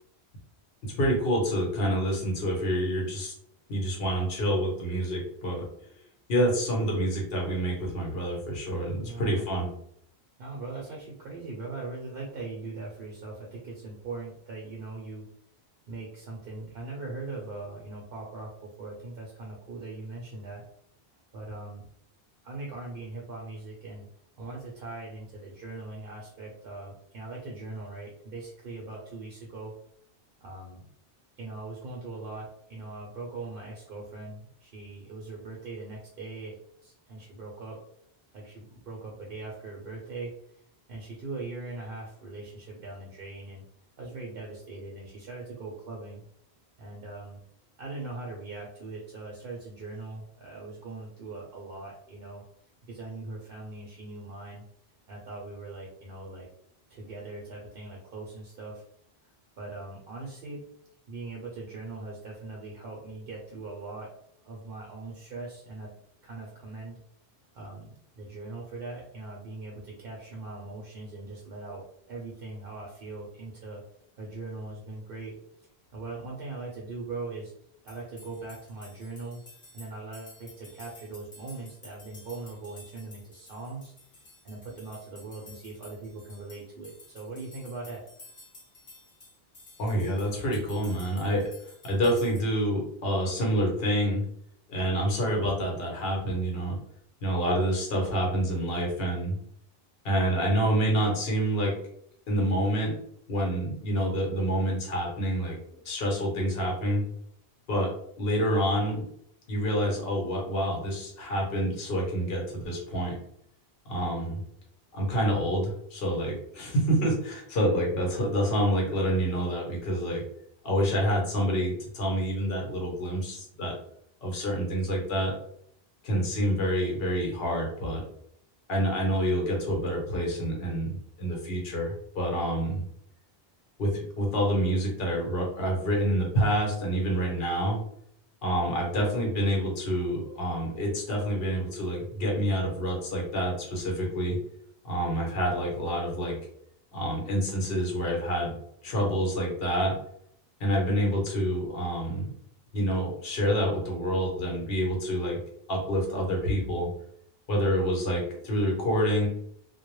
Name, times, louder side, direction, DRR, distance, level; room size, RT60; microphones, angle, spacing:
voice 1, 0.8-3.3 3.7-5.7 6.3-9.7 89.8-91.5 91.8-94.3 94.7-96.8 97.2-99.3 100.0-101.8 102.3-102.9 103.3-107.0 107.7-109.0 109.5-113.2 113.9-114.4 114.9-120.2 120.6-123.7 124.2-125.3 126.0-128.0 128.7-132.8 133.8-137.8 138.4-144.4 144.8-146.3 146.9-148.5 148.8-150.0 150.6-152.3 152.7-155.4 155.7-156.9 157.5-159.3, equal, 65° left, -1 dB, 1.0 m, -27 dB
voice 2, 8.9-9.4 10.4-15.3 15.9-20.6 21.3-21.9 22.4-24.1 24.4-29.7 30.4-30.9 31.4-37.8 38.3-40.3 40.9-43.6 44.0-46.2 46.8-47.4 47.8-52.4 52.8-54.6 55.1-56.5 56.9-58.8 59.2-60.7 61.1-64.1 64.4-65.9 66.2-67.0 67.5-73.8 74.2-75.4 75.9-77.5 77.8-79.4 79.7-83.9 84.4-88.0, right 3 dB, 65° right, -2 dB, 0.8 m, -40 dB
sound 1, 77.9-92.4, left 2 dB, 40° left, 0.8 m, -53 dB
2.2 x 2.0 x 3.0 m, 0.69 s
omnidirectional pair, 1.1 m